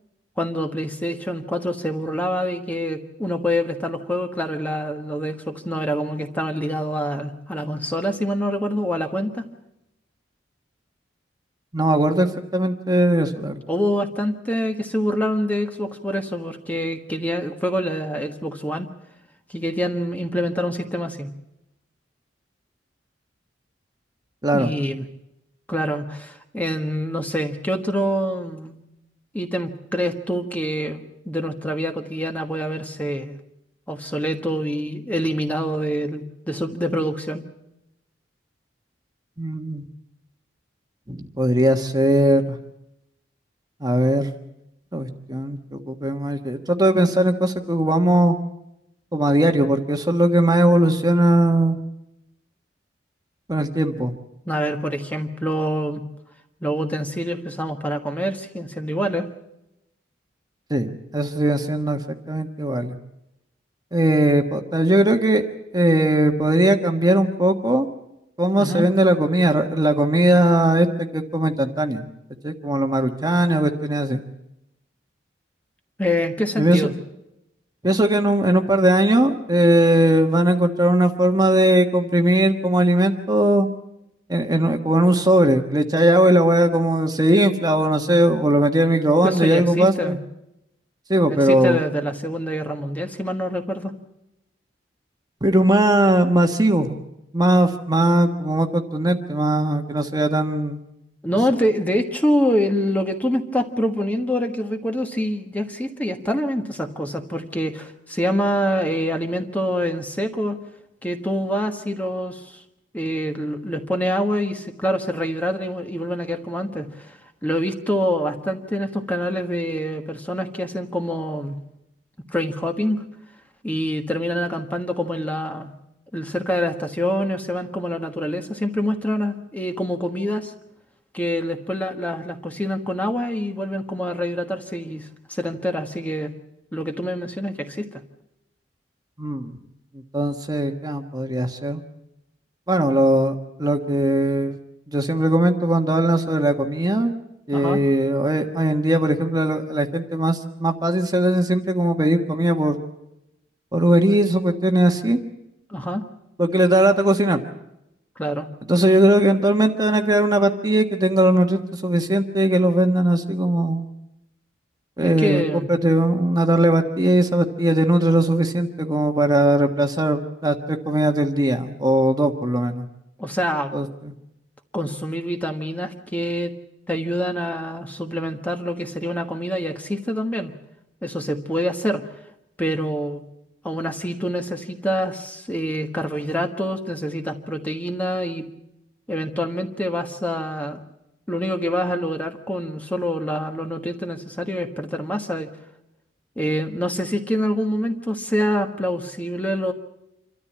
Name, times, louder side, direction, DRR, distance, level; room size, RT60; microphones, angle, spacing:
voice 1, 0.4-9.5 13.7-18.9 19.5-21.3 24.5-25.0 25.7-28.8 29.3-33.3 33.9-37.4 54.5-56.0 56.6-59.3 68.6-68.9 76.0-76.9 89.2-90.2 91.3-93.9 101.2-110.6 111.0-112.6 112.9-117.2 117.4-121.6 122.3-123.0 123.6-125.7 126.1-130.5 131.1-136.3 136.7-138.0 147.5-147.8 155.7-156.0 158.2-158.5 165.0-165.7 173.2-173.7 174.7-176.5 176.9-180.5 181.0-182.0 182.6-183.2 183.6-188.5 189.1-190.8 191.3-195.5 196.4-199.7, equal, 10° left, 5 dB, 1.4 m, -25 dB
voice 2, 11.7-13.6 24.4-24.7 39.4-39.9 41.1-42.6 43.8-44.3 44.9-48.4 49.1-51.8 53.5-54.2 60.7-62.9 63.9-65.4 65.7-67.9 68.4-72.0 72.4-74.2 76.6-76.8 77.8-83.7 84.3-90.2 91.1-91.8 95.4-97.0 97.3-100.8 139.2-139.5 140.1-141.8 142.7-144.6 144.9-147.1 147.5-152.8 153.7-155.2 156.4-157.4 158.7-163.9 165.0-172.8 173.7-174.1, right 1 dB, 20° right, 5 dB, 1.4 m, -19 dB
27.0 x 13.5 x 8.6 m, 0.87 s
head